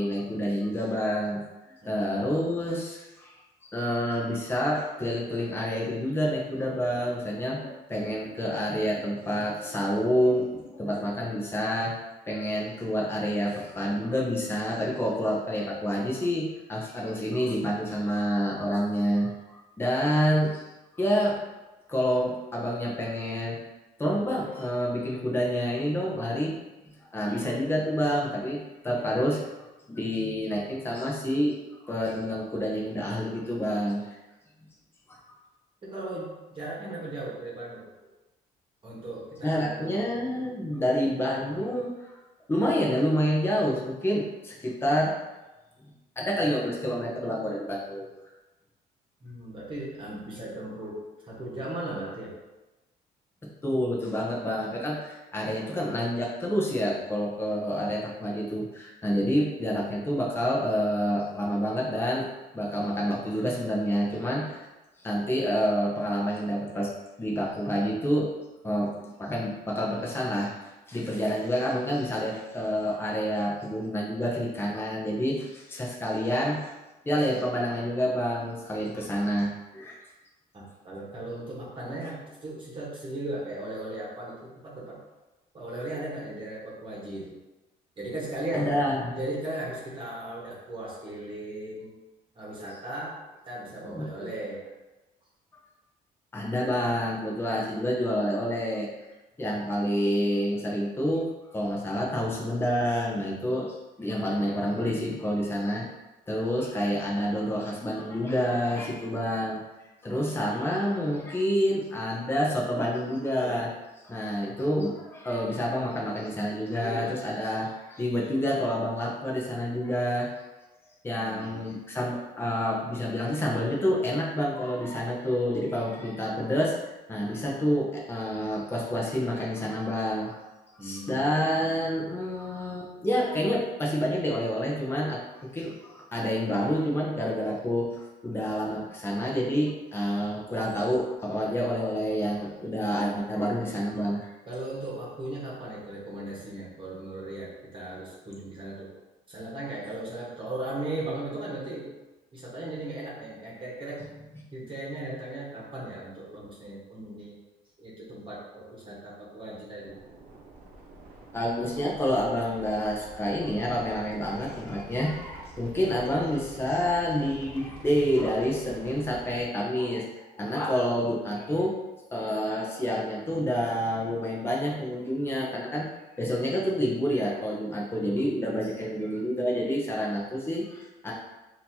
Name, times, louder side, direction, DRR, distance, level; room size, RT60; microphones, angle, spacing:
voice 1, 0.0-1.4 1.8-3.4 3.6-7.6 7.9-12.0 12.3-20.6 20.9-21.4 21.9-23.6 24.0-26.5 27.1-29.4 29.9-31.6 31.8-34.1 35.1-35.2 39.4-42.1 42.5-45.2 45.8-48.1 53.6-62.3 62.5-64.7 65.0-66.9 67.2-68.3 68.6-68.9 69.2-76.7 77.0-80.0 88.5-89.1 93.8-94.3 96.3-98.9 99.4-105.9 106.3-109.6 110.0-113.7 114.0-120.3 121.0-126.8 127.1-130.4 130.7-144.2 161.3-171.7 172.1-175.9 176.2-181.1, equal, 15° left, -4 dB, 0.8 m, -28 dB
voice 2, 1.8-2.2 35.8-37.9 38.8-39.9 49.2-52.3 80.5-85.0 85.5-87.3 88.0-88.7 89.1-91.9 92.3-93.1 93.4-94.7 121.2-121.7 130.8-131.3 144.5-148.9 149.3-151.9 152.3-154.1 154.5-157.4 157.8-159.9 166.8-166.9 178.8-178.9, right 1 dB, 30° right, -6 dB, 1.3 m, -37 dB
sound 1, 6.3-11.6, left 3 dB, 60° left, 1.0 m, -47 dB
sound 2, 159.8-169.4, right 2 dB, 60° right, 0.7 m, -47 dB
4.1 x 2.8 x 2.8 m, 1.1 s
cardioid pair, 110°, 17 cm